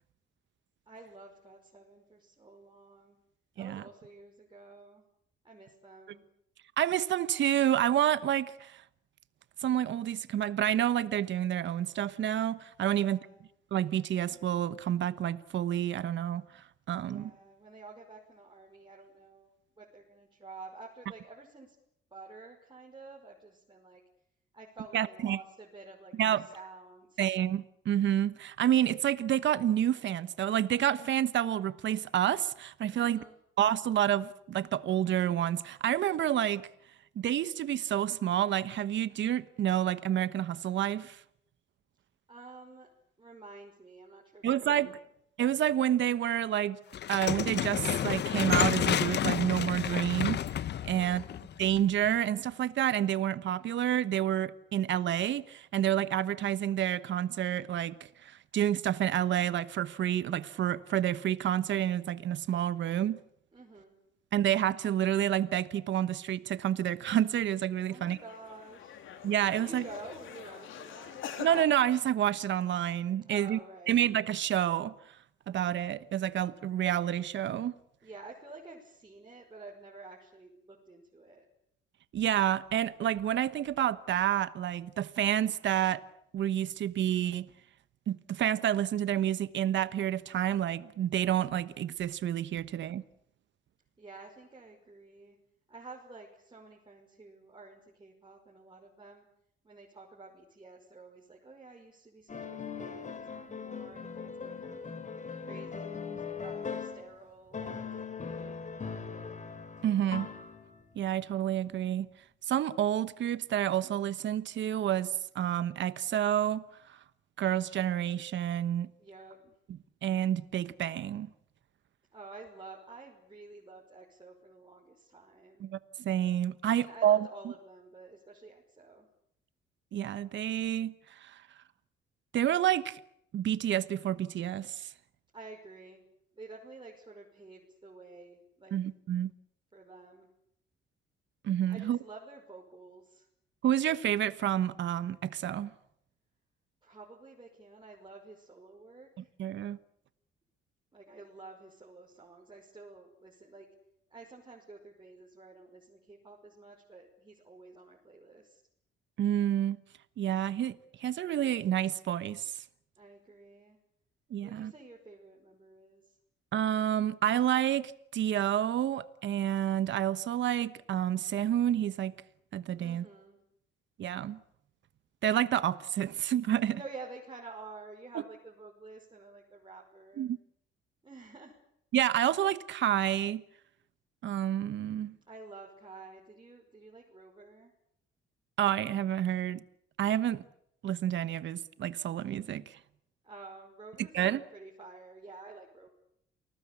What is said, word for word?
I loved got seven for so long. That yeah. was also years ago. I miss them. I miss them too. I want like some like oldies to come back, but I know like they're doing their own stuff now. I don't even think like B T S will come back like fully. I don't know. Um, Yeah, when they all get back from the army, I don't know what they're gonna drop. After like ever since Butter, kind of, I've just been like, I felt like yeah, they same. lost a bit of like their Yep. sound. Same. hmm I mean, it's like they got new fans though. Like they got fans that will replace us, but I feel like they Hmm. lost a lot of like the older ones. I remember like they used to be so small. Like, have you do you know like American Hustle Life? Um, reminds me. I'm not sure if It was I've like ever. it was like when they were like uh when they just like came out as a group, like No More Dreams and Danger and stuff like that, and they weren't popular. They were in L A and they were like advertising their concert, like doing stuff in L A like for free, like for for their free concert, and it was like in a small room. Hmm. And they had to literally like beg people on the street to come to their concert. It was like really Oh my funny. gosh. Yeah, it Did was you like go? Did you went? no, no, no. I just like watched it online. It Oh, they right. made like a show about it. It was like a reality show. Yeah, I feel like I've seen it, but I've never actually looked into it. Yeah, and like when I think about that, like the fans that were used to be the fans that listen to their music in that period of time, like they don't like exist really here today. Yeah, I think I agree. I have like so many friends who are into K-pop, and a lot of them, when they talk about B T S, they're always like, "Oh yeah, I used to be such a big fan, but it's not anymore because it's like crazy. The music got more sterile, like hmm Yeah, I totally agree. Some old groups that I also listened to was um, EXO, Girls' Generation, yep. and Big Bang. Oh, I love, I really loved EXO for the longest time. Same. I mean, I I loved all of them, but especially EXO. yeah, they they were like B T S before B T S. I agree. They definitely like sort of paved the way, like hmm for them. hmm I just Who love their vocals. who is your favorite from um EXO? Probably Baekhyun. I love his solo work. Yeah. Like I love his solo songs. I still listen. Like I sometimes go through phases where I don't listen to K-pop as much, but he's always on my playlist. Mm, yeah, he he has a really nice voice. I agree. Who would you Yeah. say your favorite member is? Um, I like Dio and I also like um Sehun. He's like at the dance. Mm-hmm. Yeah. They're like the opposites, but No, yeah, they kind of are. You have like the vocalist and then like the rapper. yeah, I also liked Kai. Um, I love Kai. Did you did you like Rover? oh, I haven't heard. I haven't listened to any of his like solo music. Um, Is Rover's it like good? pretty fire. Yeah, I like Rover.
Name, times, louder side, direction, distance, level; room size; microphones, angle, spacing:
voice 1, 0.9-3.2 3.6-5.0 5.4-6.3 12.9-13.4 17.0-21.7 22.1-24.0 24.5-27.2 32.9-33.4 42.3-42.9 43.2-44.9 50.9-51.3 63.5-63.9 67.9-69.0 69.5-71.3 73.3-73.9 78.0-81.5 94.0-95.4 95.7-99.3 99.6-104.9 105.4-108.6 119.0-119.5 122.1-125.6 126.7-129.1 135.3-136.0 136.3-138.8 139.7-140.3 141.7-143.3 146.8-149.3 150.9-153.7 154.1-158.6 163.0-163.8 164.4-166.2 172.8-173.4 176.7-180.3 181.0-181.6 185.3-187.7 193.2-195.9, right 3 dB, 25° right, 5.6 m, -50 dB
voice 2, 6.8-8.8 9.6-13.2 13.7-17.3 24.9-25.4 26.2-26.5 27.2-33.2 33.6-36.6 37.2-41.2 44.4-45.0 45.4-46.8 47.1-50.4 50.9-51.2 51.6-63.2 64.3-68.2 69.2-69.8 71.4-73.6 73.9-74.9 75.5-77.7 82.1-86.0 86.3-87.5 88.1-93.0 109.8-110.3 110.9-112.1 112.5-116.6 117.4-118.9 120.0-121.3 125.6-127.3 129.9-130.9 131.2-131.4 132.3-133.0 133.3-134.9 138.7-139.3 141.4-142.0 143.6-145.7 149.2-149.8 159.2-159.8 160.2-162.5 164.3-164.7 166.5-172.1 172.5-173.0 174.0-174.4 175.2-176.8 180.2-180.4 181.9-183.4 184.2-185.2 188.6-189.6 190.0-190.4 190.8-192.8 194.1-194.4, right 11 dB, 70° right, 1.2 m, -29 dB
sound 1, 46.9-52.1, left 10 dB, 60° left, 1.0 m, -30 dB
sound 2, 67.3-67.5 67.8-71.6, left 9 dB, 80° left, 3.2 m, -44 dB
sound 3, 102.3-107.1 107.5-110.9, left 5 dB, 40° left, 4.6 m, -40 dB
29.0 x 19.5 x 8.5 m
cardioid pair, 90°, 20 cm